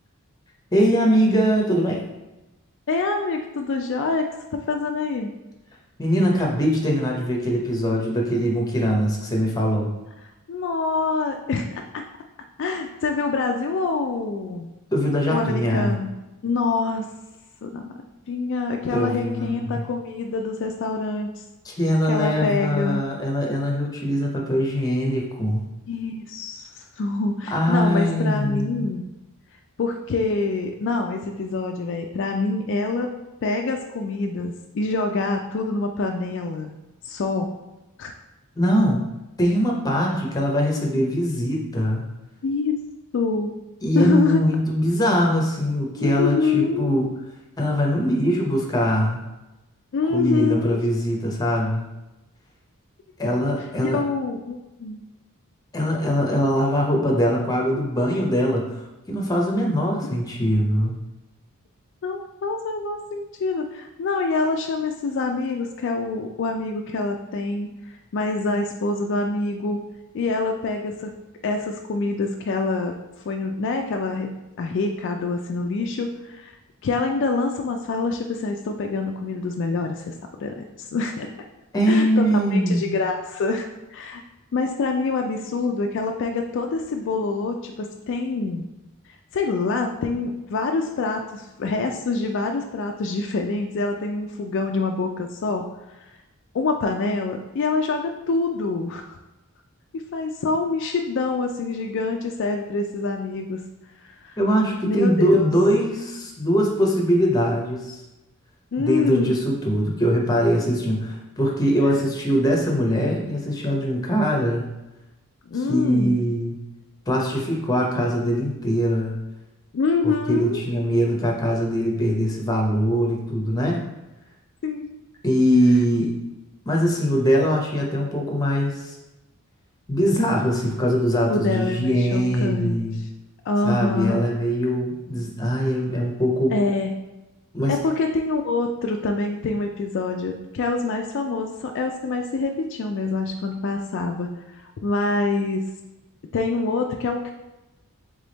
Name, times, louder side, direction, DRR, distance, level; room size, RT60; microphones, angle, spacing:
voice 1, 0.7-2.0 6.0-9.9 14.9-16.0 18.9-19.7 21.7-25.7 27.5-28.9 38.6-39.0 39.4-42.0 43.8-47.1 47.6-49.2 50.1-51.8 53.2-54.0 55.7-58.7 59.1-61.0 81.7-82.8 104.4-108.0 108.8-114.7 115.7-116.6 117.1-119.2 120.0-123.8 125.2-126.1 126.7-129.0 129.9-132.9 133.6-136.6 137.5-137.7, equal, 15° left, 0 dB, 0.7 m, -22 dB
voice 2, 2.9-5.3 10.5-12.0 12.6-14.7 15.3-16.1 16.4-17.1 17.6-17.9 18.3-21.4 22.1-23.0 25.9-29.0 29.8-33.1 33.4-36.8 37.0-37.5 38.0-38.1 40.8-41.1 42.4-42.8 43.1-43.5 44.0-44.4 46.0-46.9 49.9-50.8 53.8-55.0 62.0-69.8 70.1-71.1 71.4-72.9 73.3-76.6 76.8-81.3 81.9-84.2 84.5-88.7 89.3-95.7 96.0-96.1 96.5-99.2 99.9-103.6 104.0-104.4 104.8-105.5 108.7-109.4 111.8-112.0 115.5-116.2 119.7-120.6 124.6-124.9 131.3-133.1 133.5-134.2 136.5-136.9 137.7-145.7 146.3-147.3, left 3 dB, 55° left, 3 dB, 0.3 m, -26 dB
3.6 x 3.4 x 3.9 m, 0.99 s
head